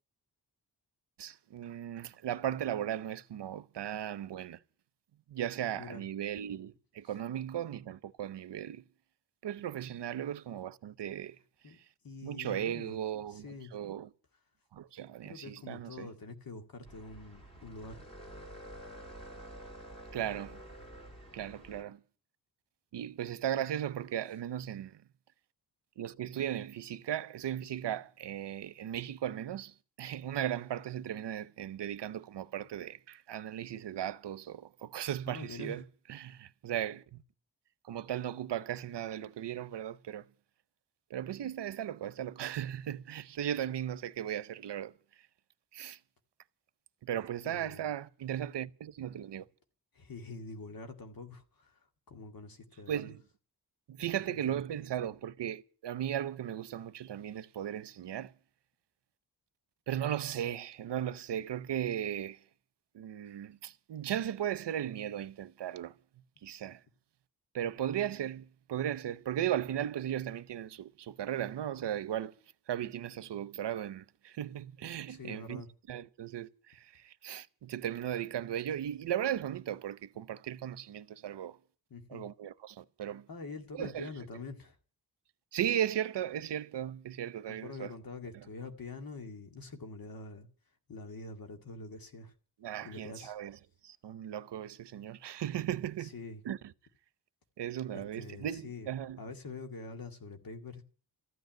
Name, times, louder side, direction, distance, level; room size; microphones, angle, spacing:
voice 1, 1.2-4.6 5.3-8.8 9.4-11.4 12.2-13.5 13.7-14.1 14.7-16.1 20.1-20.6 21.3-22.0 22.9-25.0 26.0-35.8 36.1-37.2 37.8-40.3 41.1-44.9 45.7-46.0 47.0-49.4 52.9-53.2 53.9-58.3 59.9-62.4 62.9-66.0 66.4-66.8 67.5-72.4 72.7-75.6 75.9-81.6 82.1-83.3 83.7-84.1 85.5-87.9 92.6-93.6 93.8-96.1 96.4-96.6 97.6-99.2, right 10 dB, 90° right, 0.8 m, -36 dB
voice 2, 12.0-13.0 13.3-13.7 15.3-18.0 35.3-35.8 47.1-47.9 49.9-53.1 54.3-54.6 75.1-75.7 81.9-82.3 83.3-84.8 87.5-90.5 90.9-92.3 92.8-93.3 96.0-96.4 97.9-98.9 99.2-100.8, left 3 dB, 60° left, 2.2 m, -45 dB
sound 1, 16.9-21.8, right 1 dB, 15° left, 3.3 m, -49 dB
14.0 x 9.3 x 9.3 m
wide cardioid pair, 115°, 40 cm